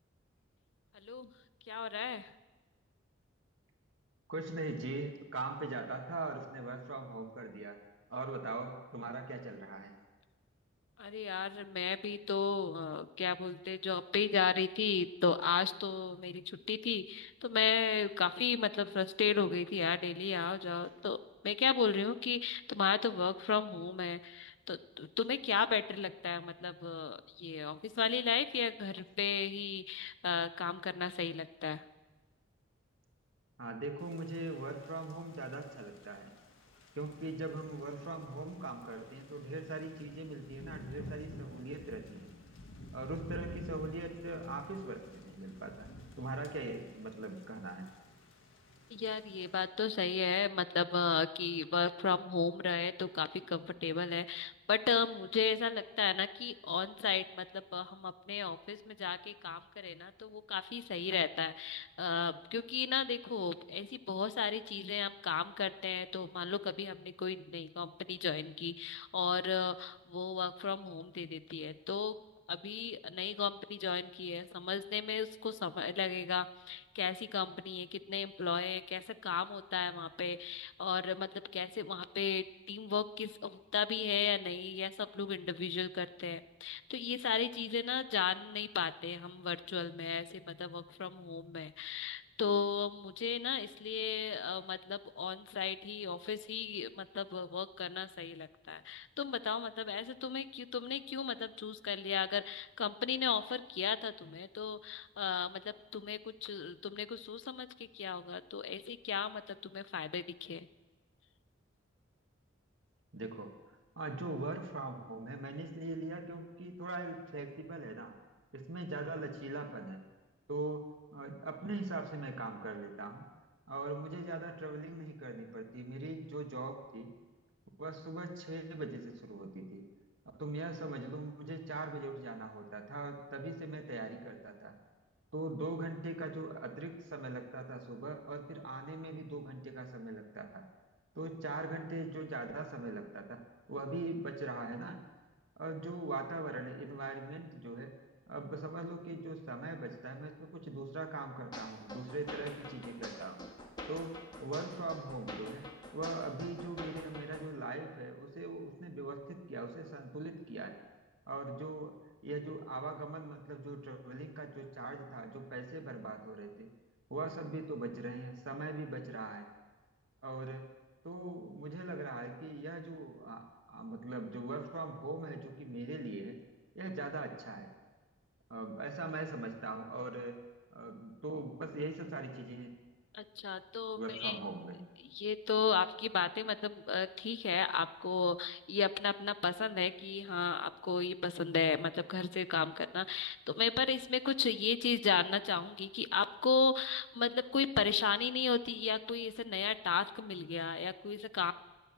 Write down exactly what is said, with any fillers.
Hello. क्या हो रहा है? कुछ नहीं जी। काम पे जाता था और उसने वर्क फ्रॉम होम कर दिया। और बताओ, तुम्हारा क्या चल रहा है? अरे यार, मैं भी तो अ, क्या बोलते जॉब पे ही जा रही थी, तो आज तो मेरी छुट्टी थी। तो मैं काफी मतलब फ्रस्ट्रेट हो गई थी यार, डेली आओ जाओ। तो मैं क्या बोल रही हूँ कि तुम्हारा तो वर्क फ्रॉम होम है, तो तु- तुम्हें क्या बेटर लगता है? मतलब अ, ये ऑफिस वाली लाइफ या घर पे ही अ, काम करना सही लगता है? हाँ देखो, मुझे वर्क फ्रॉम होम ज़्यादा अच्छा लगता है। क्योंकि जब हम वर्क फ्रॉम होम काम करते हैं तो ढेर सारी चीज़ें मिलती है ना, ढेर सारी सहूलियत रहती है। और उस तरह की सहूलियत ऑफिस वर्क में नहीं मिल पाता है। तुम्हारा क्या ये मतलब कहना है? यार ये बात तो सही है, मतलब अ, कि वर्क फ्रॉम होम रहे तो काफी कंफर्टेबल है। बट मुझे ऐसा लगता है ना कि ऑन साइट, मतलब अ, हम अपने ऑफिस में जाके काम करें ना, तो वो काफी सही रहता है। अ, क्योंकि ना देखो, ऐसी बहुत सारी चीजें हम काम करते हैं, तो मान लो कभी हमने कोई नई कंपनी ज्वाइन की और अ, वो वर्क फ्रॉम होम दे देती है, तो अभी नई कंपनी ज्वाइन की है, समझने में उसको समय लगेगा। कैसी कंपनी है, कितने एम्प्लॉय हैं, कैसा काम होता है वहाँ पे, और मतलब कैसे वहाँ पे टीम वर्क किस होता भी है या नहीं, या सब लोग इंडिविजुअल करते हैं। तो ये सारी चीज़ें ना जान नहीं पाते हम वर्चुअल में, ऐसे मतलब वर्क फ्रॉम होम में। तो मुझे ना इसलिए अ, मतलब ऑन साइट ही, ऑफिस ही मतलब वर्क करना सही लगता है। तुम बताओ, मतलब ऐसे तुम्हें क्यों, तुमने क्यों मतलब चूज कर लिया? अगर कंपनी ने ऑफर किया था तुम्हें, तो अ, मतलब तुम्हें कुछ, तुमने कुछ सोच समझ के किया होगा, तो ऐसे क्या मतलब तुम्हें फायदे दिखे? देखो, आ, जो वर्क फ्रॉम होम है मैंने इसलिए लिया क्योंकि थोड़ा फ्लेक्सिबल है ना। इसमें ज़्यादा लचीलापन है। तो आ, अपने हिसाब से मैं काम कर लेता हूँ। और मुझे ज़्यादा ट्रेवलिंग नहीं करनी पड़ती। मेरी जो जॉब थी वह सुबह छः बजे से शुरू होती थी। अब तुम यह समझ लो, मुझे चार बजे उठ जाना होता था और तभी से मैं तैयारी करता था। तो दो घंटे का जो अतिरिक्त समय लगता था सुबह, और फिर आने में भी दो घंटे का समय लगता था। तो चार घंटे जो ज्यादा समय लगता था वह भी बच रहा है ना। और जो वातावरण है, इन्वायरमेंट जो है, अब समझ लो कि जो समय बचता है मैं इसमें कुछ दूसरा काम करता हूँ, दूसरे तरह की चीजें करता हूँ। तो वर्क फ्रॉम होम जो है वह अभी जो मेरे मेरा जो लाइफ है उसे उसने व्यवस्थित किया, उसे संतुलित किया है। और जो यह जो आवागमन, मतलब जो ट्रेवलिंग का जो चार्ज था, जो पैसे बर्बाद हो रहे थे, वह सब भी तो बच रहे हैं, समय भी बच रहा है। और तो मुझे लग रहा है कि यह जो आ, आ, मतलब जो वर्क फ्रॉम होम है जो कि मेरे लिए है, यह ज्यादा अच्छा है। अ, ऐसा मैं समझता हूँ। और अ, तो बस यही सब सारी चीजें हैं अच्छा, तो वर्क मैं, फ्रॉम होम में। ये तो आपकी बातें मतलब अ, ठीक है, आपको ये अपना अपना पसंद है कि हाँ आपको ये पसंद है मतलब घर से काम करना। तो मैं पर इसमें कुछ ये चीज़ जानना चाहूंगी कि आपको मतलब कोई परेशानी नहीं होती, या कोई ऐसा नया टास्क मिल गया, या कोई ऐसा काम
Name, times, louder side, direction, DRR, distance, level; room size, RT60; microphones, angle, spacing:
voice 1, 1.7-2.3 11.0-21.2 21.4-31.8 48.9-57.5 57.7-72.1 72.5-110.7 183.1-184.4 185.1-201.5, left 6 dB, 65° left, 16 dB, 0.5 m, -34 dB
voice 2, 4.3-7.8 8.1-10.0 33.6-36.3 37.0-42.3 42.9-45.9 46.2-47.9 113.1-113.5 114.0-118.2 118.5-120.0 120.5-123.3 123.7-127.1 127.8-129.8 130.3-134.7 135.3-140.6 141.2-145.0 145.6-147.9 148.3-153.4 153.9-155.7 155.9-160.8 161.3-162.0 162.2-166.7 167.1-169.5 170.2-170.7 171.0-176.4 176.8-177.7 178.5-180.4 180.7-182.7 184.0-184.8, right 2 dB, 70° right, 4 dB, 1.8 m, -41 dB
Thunder / Rain, 34.0-49.6, left 1 dB, 85° left, 1.5 m, -52 dB
sound 1, 151.5-157.5, left 1 dB, 20° left, 1.5 m, -47 dB
19.5 x 8.2 x 7.5 m, 1.2 s
head